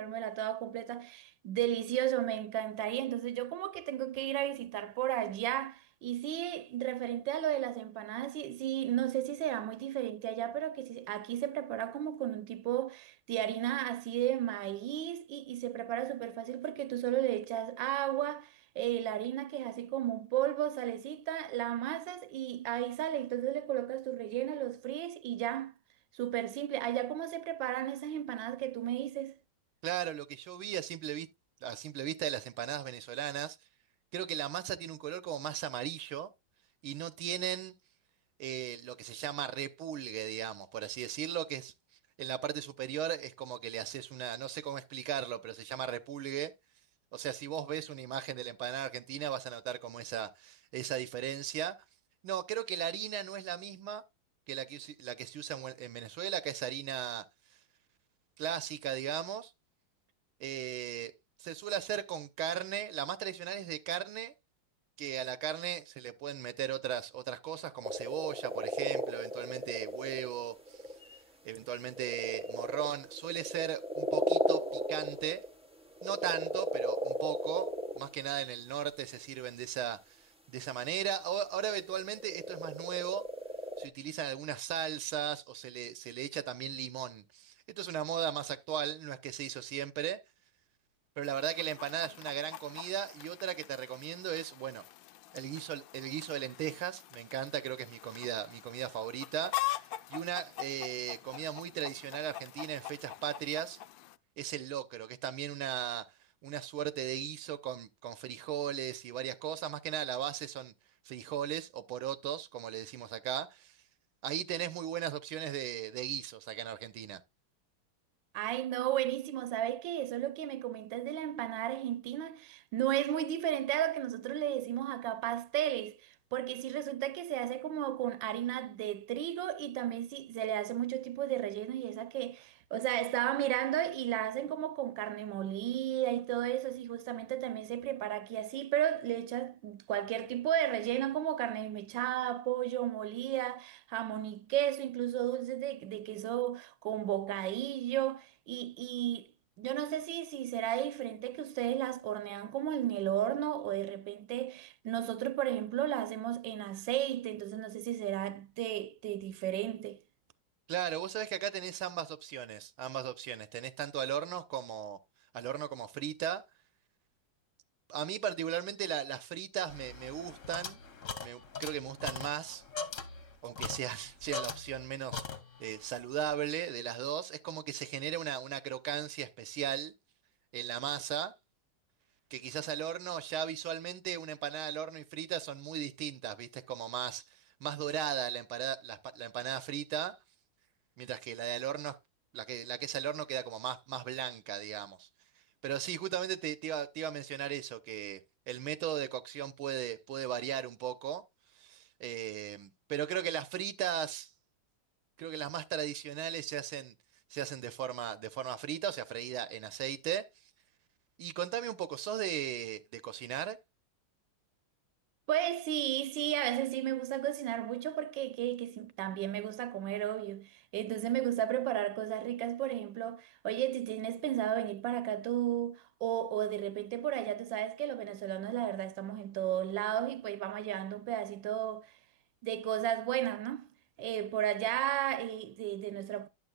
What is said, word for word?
la toda completa. Delicioso, me encantaría. Entonces yo como que tengo que ir a visitar por allá. Y sí, referente a lo de las empanadas, sí, sí, no sé si será muy diferente allá, pero que sí, aquí se prepara como con un tipo de harina así de maíz y, y se prepara súper fácil porque tú solo le echas agua, eh, la harina que es así como un polvo, salecita, la amasas y ahí sale. Entonces le colocas tu relleno, los fríes y ya, súper simple. Allá cómo se preparan esas empanadas que tú me dices. Claro, lo que yo vi a simple, vis- a simple vista de las empanadas venezolanas, creo que la masa tiene un color como más amarillo y no tienen eh, lo que se llama repulgue, digamos, por así decirlo, que es en la parte superior es como que le haces una, no sé cómo explicarlo, pero se llama repulgue. O sea, si vos ves una imagen de la empanada argentina vas a notar como esa, esa diferencia. No, creo que la harina no es la misma que la que, usi- la que se usa en Buen- en Venezuela, que es harina clásica, digamos. Eh, se suele hacer con carne, la más tradicional es de carne, que a la carne se le pueden meter otras, otras cosas como cebolla, por ejemplo, eventualmente huevo, eventualmente morrón. Suele ser un poquito picante, no tanto, pero un poco. Más que nada en el norte se sirven de esa, de esa manera. Ahora, ahora eventualmente, esto es más nuevo, se utilizan algunas salsas o se le, se le echa también limón. Esto es una moda más actual, no es que se hizo siempre. Pero la verdad que la empanada es una gran comida y otra que te recomiendo es, bueno, el guiso, el guiso de lentejas, me encanta, creo que es mi comida, mi comida favorita. Y una eh, comida muy tradicional argentina en fechas patrias es el locro, que es también una, una suerte de guiso con, con frijoles y varias cosas. Más que nada la base son frijoles o porotos, como le decimos acá. Ahí tenés muy buenas opciones de, de guisos acá en Argentina. Ay, no, buenísimo. ¿Sabes qué? Eso es lo que me comentas de la empanada argentina. No es muy diferente a lo que nosotros le decimos acá pasteles, porque sí resulta que se hace como con harina de trigo y también sí se le hace muchos tipos de rellenos y esa que, o sea, estaba mirando y la hacen como con carne molida y todo eso, sí, justamente también se prepara aquí así, pero le echas cualquier tipo de relleno como carne mechada, pollo, molida, jamón y queso, incluso dulces de, de queso con bocadillo. Y, y yo no sé si, si será diferente que ustedes las hornean como en el horno o de repente nosotros, por ejemplo, las hacemos en aceite, entonces no sé si será de, de diferente. Claro, vos sabés que acá tenés ambas opciones, ambas opciones. Tenés tanto al horno como, al horno como frita. A mí particularmente la- las fritas me, me gustan, me- creo que me gustan más, aunque sea, sea la opción menos eh, saludable de las dos. Es como que se genera una, una crocancia especial en la masa, que quizás al horno, ya visualmente una empanada al horno y frita son muy distintas, ¿viste? Es como más, más dorada la empanada, la la empanada frita. Mientras que la de al horno, la que, la que es al horno queda como más, más blanca, digamos. Pero sí, justamente te, te iba, te iba a mencionar eso, que el método de cocción puede, puede variar un poco. eh, pero creo que las fritas, creo que las más tradicionales se hacen, se hacen de forma, de forma frita, o sea, freída en aceite. Y contame un poco, ¿sos de, de cocinar? Pues sí, sí, a veces sí me gusta cocinar mucho porque que, que sí, también me gusta comer, obvio. Entonces me gusta preparar cosas ricas, por ejemplo, oye, si tienes pensado venir para acá tú o, o de repente por allá, tú sabes que los venezolanos la verdad estamos en todos lados y pues vamos llevando un pedacito de cosas buenas, ¿no? Eh, por allá eh, de, de nuestra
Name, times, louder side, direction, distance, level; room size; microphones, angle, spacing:
voice 1, 0.0-25.7 26.1-29.4 118.3-149.3 149.6-160.0 215.3-231.9 232.4-233.7 234.0-236.3, right 12 dB, 70° right, 1.4 m, -34 dB
voice 2, 29.8-31.3 31.6-33.6 34.1-36.3 36.8-37.7 38.4-41.7 42.2-46.5 47.1-51.8 52.2-54.0 54.5-57.2 58.4-59.5 60.4-61.1 61.4-64.3 65.0-70.8 71.4-75.4 76.0-77.7 78.0-83.2 83.8-90.2 91.2-94.8 95.3-99.5 100.1-103.8 104.4-106.1 106.4-110.7 111.0-113.7 114.2-117.2 160.7-165.0 165.3-166.4 167.9-170.8 171.2-172.6 173.4-175.2 175.6-179.9 180.5-181.3 182.3-190.2 191.0-192.0 192.3-195.1 195.6-198.2 198.5-201.2 201.6-204.3 205.2-206.9 207.3-210.2 211.2-213.6, right 10 dB, 90° right, 1.6 m, -37 dB
sound 1, 67.8-71.2 71.7-78.1 79.2-79.3 81.6-83.9, right 1 dB, 5° right, 0.8 m, -35 dB
Chicken rooster, 91.2-104.2, left 16 dB, 75° left, 1.3 m, -43 dB
sound 2, 169.7-174.9 175.1-175.8, left 5 dB, 45° left, 1.3 m, -41 dB
10.5 x 7.8 x 2.2 m
omnidirectional pair, 2.2 m